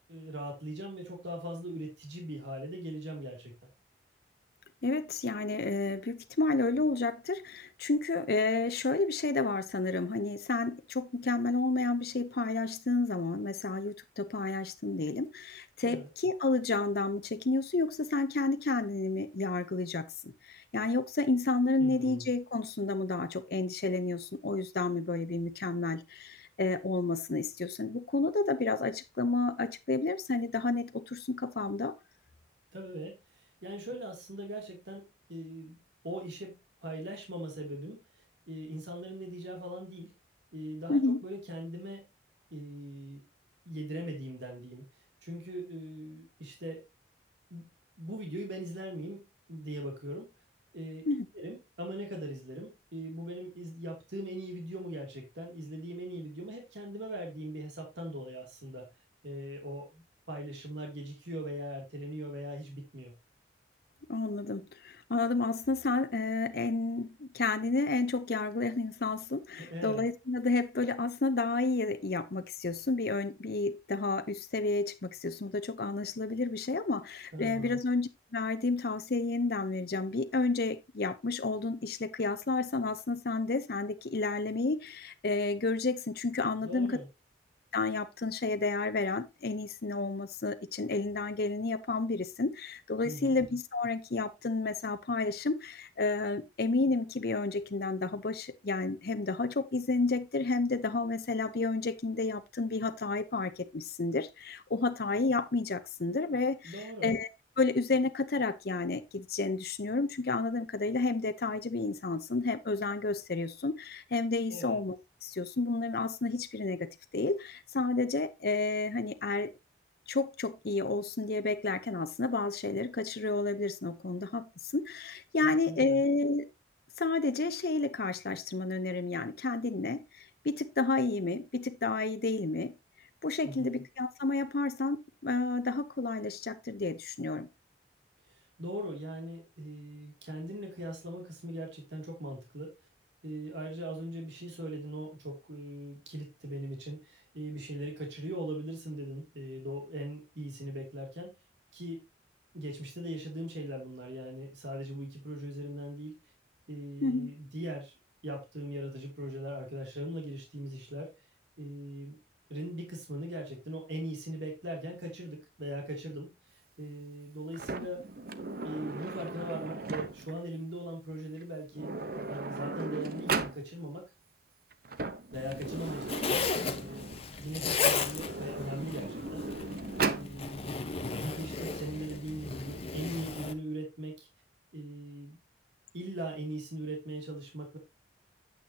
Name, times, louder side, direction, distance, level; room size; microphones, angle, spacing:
voice 1, 0.1-3.5 15.8-16.1 21.8-22.3 32.7-35.8 36.0-40.1 40.5-42.0 42.5-43.2 43.7-46.8 47.5-47.7 48.0-50.3 50.7-51.0 51.3-58.9 59.2-63.1 69.6-70.0 77.3-77.8 86.6-87.1 93.0-93.4 106.6-107.1 114.5-114.8 125.4-126.0 133.4-133.8 138.3-142.7 143.2-151.3 151.7-152.0 152.5-156.2 156.7-157.9 158.2-161.1 161.6-162.2 162.5-168.0 168.6-171.9 172.3-174.1 175.3-179.4 180.0-180.8 181.2-184.3 184.7-185.4 185.9-187.8, right 1 dB, 80° right, 2.6 m, -40 dB
voice 2, 4.8-31.9 40.9-41.2 51.1-51.3 64.1-87.0 87.7-107.3 107.6-115.0 115.2-119.5 120.1-126.5 127.0-132.7 133.2-137.5 157.0-157.3, left 3 dB, 60° left, 0.7 m, -31 dB
Sliding door, 167.5-170.4 171.4-171.5 171.7-173.6 174.7-177.2 178.0-180.3, right 3 dB, 55° right, 0.9 m, -37 dB
Zipper (clothing), 175.3-183.5, left 5 dB, 35° left, 0.9 m, -35 dB
8.9 x 8.7 x 2.8 m
head